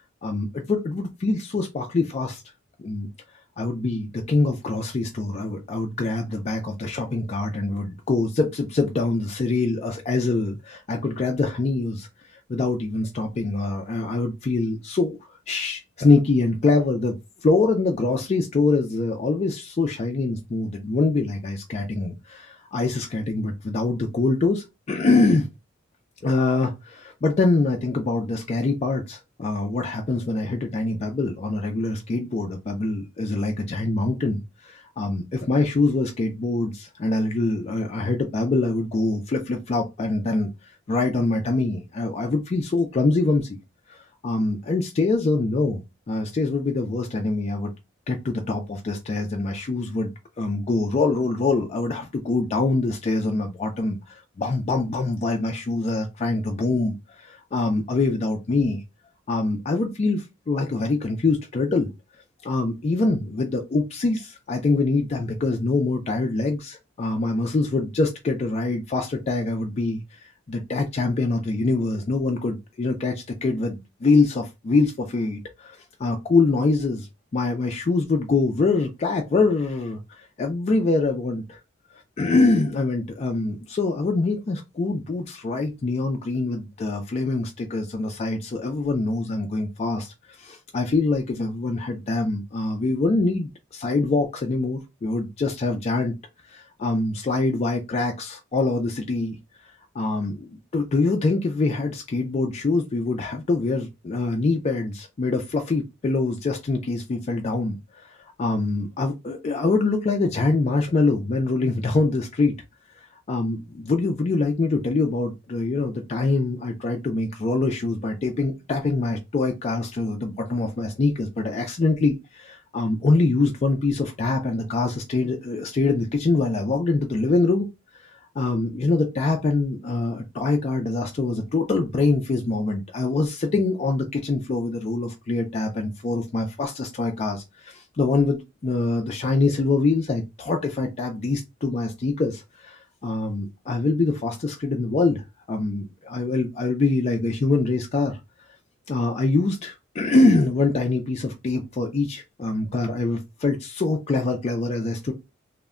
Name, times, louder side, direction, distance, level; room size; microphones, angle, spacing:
voice 1, 0.2-2.4 2.8-3.1 3.6-25.5 26.2-40.5 40.9-43.6 43.9-45.8 46.1-47.7 48.1-50.1 50.4-58.8 59.3-61.9 62.4-70.2 70.5-77.1 77.3-81.6 82.2-96.2 96.5-99.4 99.9-112.6 113.0-127.7 128.0-148.2 148.9-155.1, left 3 dB, 35° left, 0.3 m, -24 dB
2.1 x 2.1 x 3.5 m
head